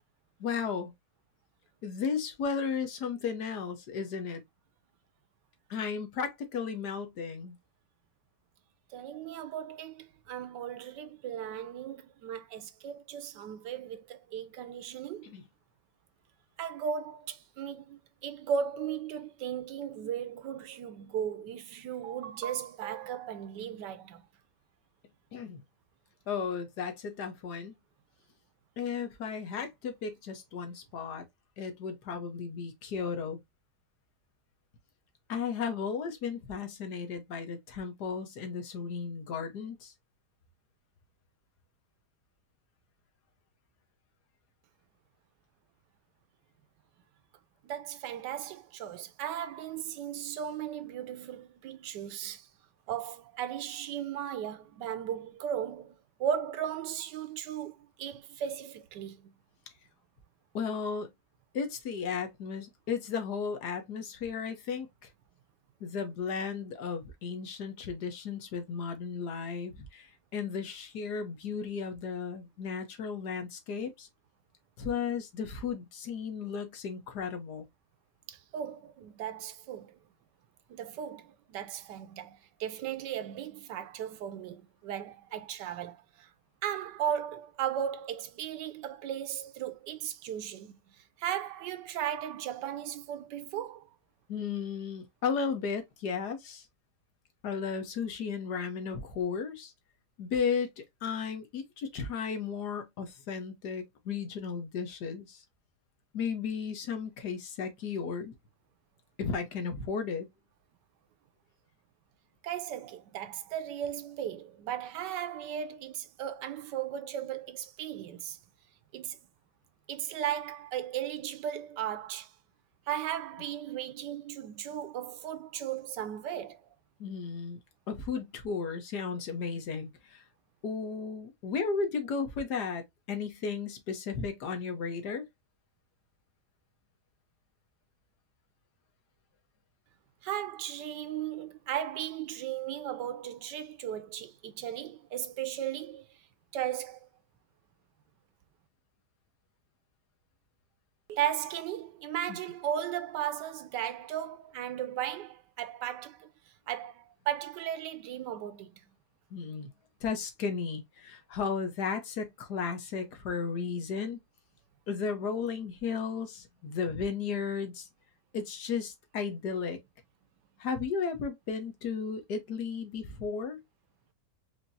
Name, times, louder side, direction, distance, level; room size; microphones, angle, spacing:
voice 1, 0.4-0.9 1.8-4.4 5.7-7.5 15.2-15.4 25.3-25.6 26.3-27.7 28.8-31.2 31.6-33.4 35.3-39.9 60.5-61.1 61.5-64.9 65.8-74.1 74.8-77.6 94.3-96.6 97.4-99.7 100.2-100.7 101.0-105.4 106.1-108.3 109.2-110.3 127.0-127.6 127.9-130.2 130.6-132.8 133.1-135.2 152.3-152.4 159.3-159.7 160.0-164.2 164.9-167.9 168.3-169.8 170.6-173.6, left 6 dB, 70° left, 1.5 m, -34 dB
voice 2, 8.9-15.3 16.6-24.2 47.6-52.5 52.9-55.9 56.2-59.3 78.3-79.9 80.7-86.3 86.6-93.9 112.4-118.4 118.9-119.2 119.9-122.3 122.9-126.6 140.2-146.2 146.5-147.1 151.1-156.3 156.7-158.7, right 9 dB, 85° right, 1.3 m, -36 dB
5.0 x 2.7 x 2.6 m
omnidirectional pair, 1.9 m